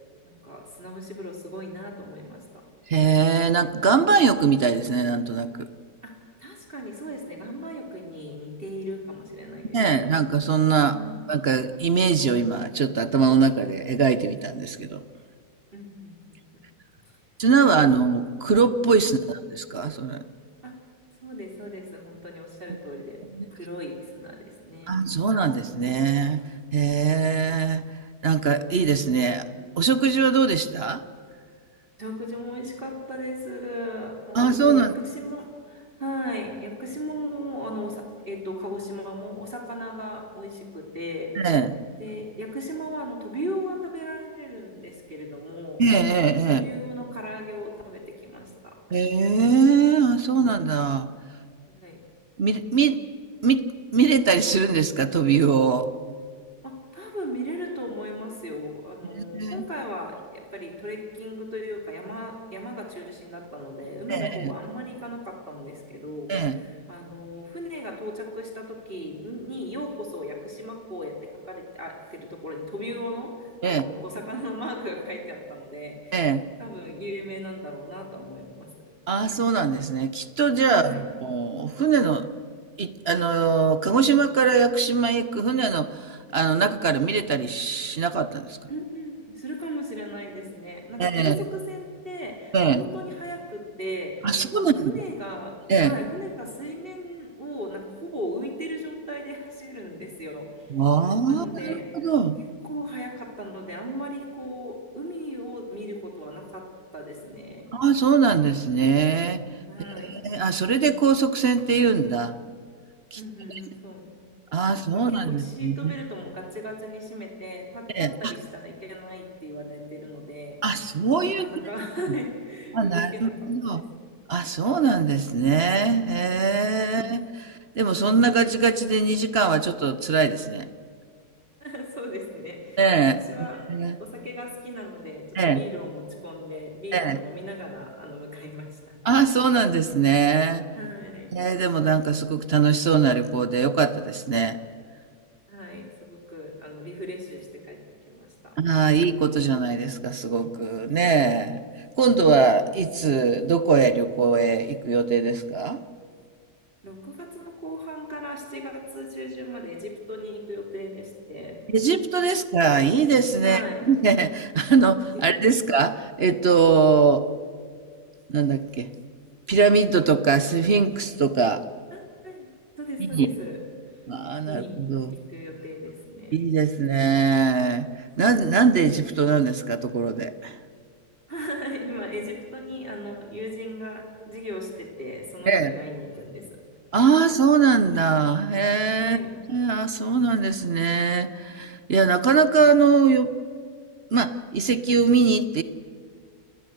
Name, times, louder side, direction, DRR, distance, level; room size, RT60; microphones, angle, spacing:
voice 1, 0.2-2.6 6.0-6.1 6.4-9.8 10.9-11.2 15.7-16.1 17.1-17.2 19.0-19.2 20.6-20.7 21.2-23.2 23.5-24.9 32.0-41.6 42.0-45.8 46.5-48.8 51.8-52.0 56.6-76.3 76.6-78.7 80.7-81.1 88.7-95.5 95.8-100.8 101.3-102.1 102.6-106.6 106.9-107.7 109.7-110.1 113.2-114.3 114.9-123.3 123.6-123.8 131.6-132.8 133.3-138.9 140.7-141.3 145.5-147.8 148.1-148.6 156.8-161.6 163.4-163.8 171.9-172.5 172.8-173.6 173.9-174.0 174.5-174.7 175.1-176.3 181.3-186.5 189.0-189.4, equal, 30° right, 2 dB, 3.0 m, -36 dB
voice 2, 2.9-5.7 9.7-11.0 11.3-15.0 17.4-20.2 23.3-23.5 24.9-26.4 26.7-27.8 28.2-29.5 29.8-31.0 34.3-34.9 41.4-41.8 45.8-46.6 48.9-51.1 52.4-53.0 53.4-53.6 53.9-55.9 59.1-59.7 64.1-64.5 66.3-66.6 73.6-73.8 76.1-76.4 79.1-82.3 82.8-88.6 91.0-91.4 92.5-92.8 94.2-95.0 95.7-95.9 100.7-102.4 107.7-109.4 109.8-112.4 113.1-113.2 113.5-113.6 114.5-115.9 117.9-118.3 120.6-121.5 122.7-123.8 124.3-130.7 132.8-133.2 133.7-134.0 135.3-135.6 136.9-137.2 139.0-140.7 141.3-144.6 148.6-151.6 152.0-155.8 161.7-167.3 168.3-168.9 169.5-171.6 173.0-173.3 174.1-175.2 176.3-177.9 178.2-180.6 185.5-185.7 186.9-189.2 189.5-193.3 194.1-195.6, right 5 dB, 45° right, 13 dB, 0.8 m, -21 dB
29.0 x 20.0 x 7.9 m, 2.1 s
omnidirectional pair, 1.9 m